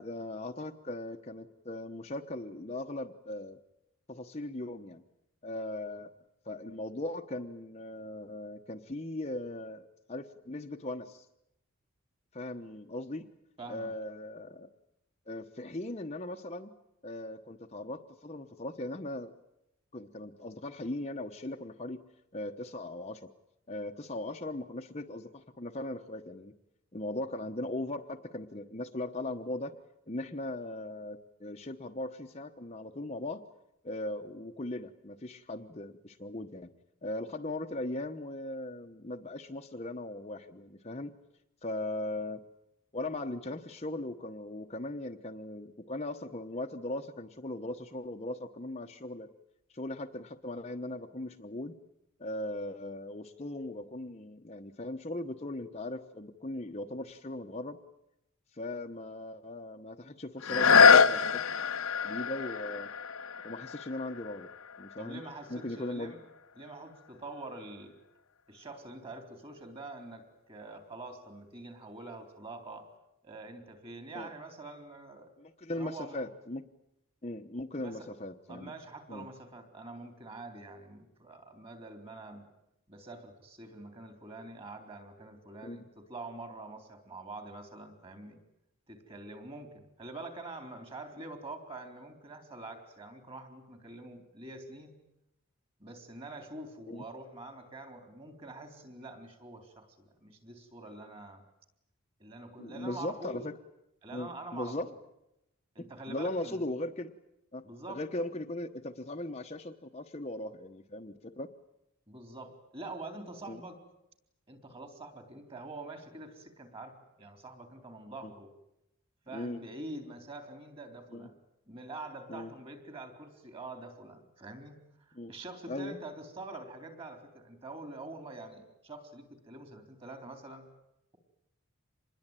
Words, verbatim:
آه، أعتقد ك- كانت آه، مشاركة لأغلب آه، تفاصيل اليوم يعني. آه، فالموضوع كان آه، كان فيه آه، عارف نسبة ونس، فاهم قصدي؟ فاهمك. آه، آه، في حين ان انا مثلا آه، كنت تعرضت في فتره من الفترات، يعني احنا كنت كانت اصدقاء الحقيقيين يعني، او الشله كنا حوالي آه، تسعه او عشره. آه، تسعه او عشره ما كناش فكره اصدقاء، احنا كنا فعلا اخوات يعني. الموضوع كان عندنا اوفر، حتى كانت الناس كلها بتعلق على الموضوع ده، ان احنا آه، شبه اربعه وعشرين ساعه كنا على طول مع بعض. آه، وكلنا ما فيش حد مش موجود يعني. آه، لحد ما مرت الايام وما تبقاش في مصر غير انا وواحد يعني، فاهم؟ ف وانا مع الانشغال في الشغل، وكان وكمان يعني كان وكان اصلا كان من وقت الدراسه كان شغل ودراسه شغل ودراسه، وكمان مع الشغل شغلي حتى حتى معناه ان انا بكون مش موجود آه وسطهم، وبكون يعني فاهم شغل البترول اللي انت عارف بتكون يعتبر شبه متغرب. فما ما اتاحتش الفرصه بقى ان انا اتعرف على صداقات جديده و... وما حسيتش ان انا عندي رغبه يعني، طب ليه فاهم؟ ما ممكن حسيتش، يكون الموضوع. ليه ليه ما حاولتش تطور ال... الشخص اللي انت عرفته سوشيال ده، انك آه، خلاص طب ما تيجي نحولها لصداقة؟ آه، انت فين يعني مثلا؟ آه، ممكن هو م... المسافات ممكن ممكن مثلا، المسافات طب يعني. ماشي، حتى لو مسافات انا ممكن عادي يعني، بدل ما انا بسافر في الصيف المكان الفلاني اعدي على المكان الفلاني، تطلعوا مرة مصيف مع بعض مثلا، فاهمني؟ تتكلموا. ممكن خلي بالك انا م- مش عارف ليه بتوقع ان ممكن يحصل العكس، يعني ممكن واحد ممكن اكلمه ليا سنين، بس ان انا اشوفه واروح معاه مكان و- ممكن احس ان لا، مش هو الشخص ده، مش دي الصورة اللي انا اللي انا كنت، لان انا ما بالظبط على اعرفوش، فكره. لان مم. انا انا ما بالظبط، اعرفوش. انت خلي ده اللي انا بالك اقصده. ال... وغير كده آه، غير بالظبط. كده ممكن يكون انت بتتعامل مع شاشه انت ما تعرفش ايه اللي وراها يعني، فاهم الفكره؟ بالظبط. لا وبعدين انت مم. صاحبك، انت خلاص صاحبك، انت هو ماشي كده في السكه انت عارفه، يعني صاحبك انت من مم. ظهره، فاهم؟ مم. بعيد مسافه، مين ده؟ ده مم. فلان. من القعده بتاعته مم. من بعيد كده على الكرسي، اه ده فلان، فاهمني؟ مم. الشخص التاني ايوه. انت هتستغرب الحاجات دي على فكره. انت اول اول ما يعني شخص ليك بتكلمه سنتين ثلاثه مثلا،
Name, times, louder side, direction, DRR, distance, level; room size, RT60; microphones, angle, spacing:
voice 1, 0.0-3.6 4.1-5.0 5.4-6.1 6.4-11.3 12.3-13.3 13.7-14.7 15.3-16.7 17.0-19.3 19.9-22.0 22.3-23.3 23.7-26.5 26.9-29.7 30.1-33.4 33.8-36.7 37.0-41.1 41.6-42.4 42.9-49.3 49.7-51.7 52.2-57.8 58.5-61.4 62.0-62.9 63.4-64.5 64.8-65.2 65.5-66.1 74.1-74.3 75.4-76.7 77.2-78.7 79.1-79.3 85.6-85.9 96.9-97.0 102.6-103.5 104.1-104.9 105.8-107.1 107.5-111.5 113.5-113.6 118.2-118.3 119.3-119.6 121.1-121.3 122.3-122.5 125.1-125.3 125.7-126.0, left 1 dB, 30° left, 4 dB, 1.0 m, -39 dB
voice 2, 13.6-13.9 65.0-66.2 66.6-67.9 68.5-72.9 73.2-75.3 75.8-76.2 77.8-78.1 78.5-82.4 82.9-88.4 88.9-94.9 95.8-101.4 102.2-103.4 104.0-104.9 105.8-106.6 107.6-108.0 112.1-113.8 114.5-118.5 119.3-121.4 121.7-130.6, right 2 dB, 25° right, 6 dB, 3.8 m, -45 dB
sound 1, 60.4-66.0 66.6-66.7, left 6 dB, 70° left, 0.9 m, -25 dB
26.5 x 21.0 x 9.0 m, 0.85 s
head